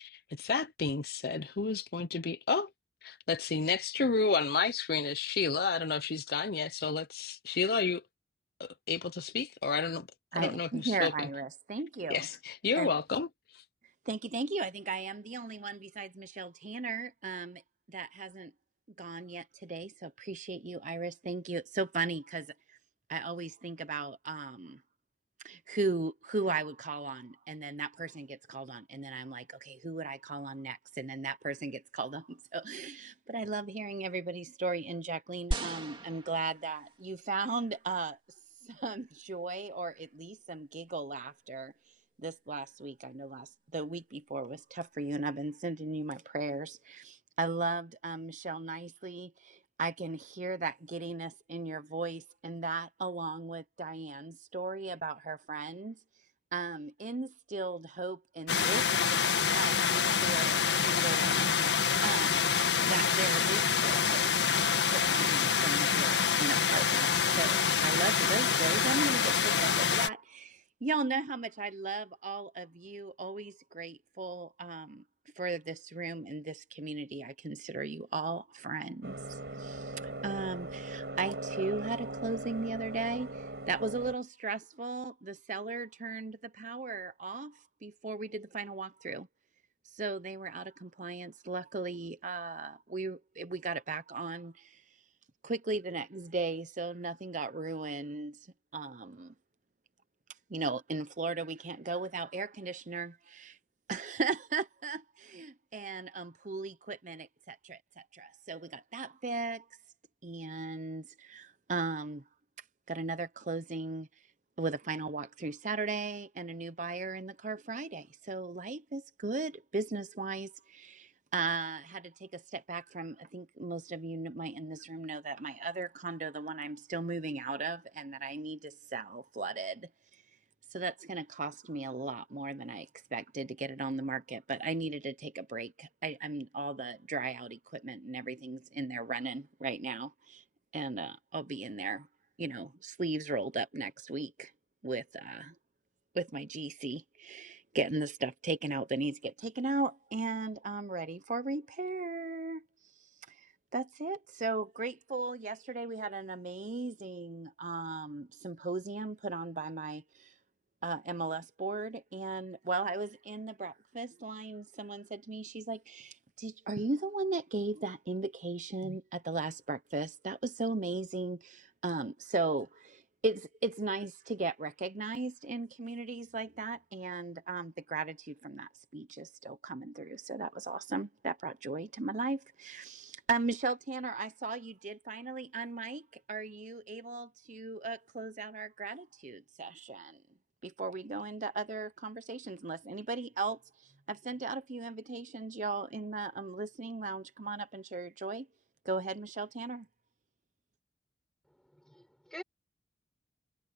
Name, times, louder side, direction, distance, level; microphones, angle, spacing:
voice 1, 0.0-2.7 3.0-8.0 8.6-10.1 10.3-11.3 12.1-13.3 13.5-13.6, left 5 dB, 60° left, 0.6 m, -31 dB
voice 2, 10.3-12.3 12.8-12.9 14.1-17.6 17.9-18.5 19.0-22.8 23.1-24.8 25.4-38.2 38.6-41.7 42.2-56.0 56.5-58.9 59.2-61.7 62.0-64.3 64.9-75.0 75.4-89.3 89.8-94.8 95.4-98.5 98.7-99.3 100.5-103.6 103.9-109.7 110.2-112.2 112.9-114.1 114.6-130.2 130.7-140.4 140.7-142.1 142.4-144.5 144.8-145.5 146.1-152.6 153.3-160.3 160.8-186.0 186.3-190.2 190.6-198.5 198.8-199.9, right 3 dB, 45° right, 0.8 m, -37 dB
sound 1, 35.5-37.0 37.8-37.9, right 1 dB, 30° right, 2.3 m, -37 dB
sound 2, 58.5-70.1, left 7 dB, 80° left, 1.6 m, -27 dB
sound 3, 79.0-84.1, right 2 dB, 70° right, 6.1 m, -40 dB
voice 3, 201.4-202.4, equal, 5° left, 6.7 m, -48 dB
head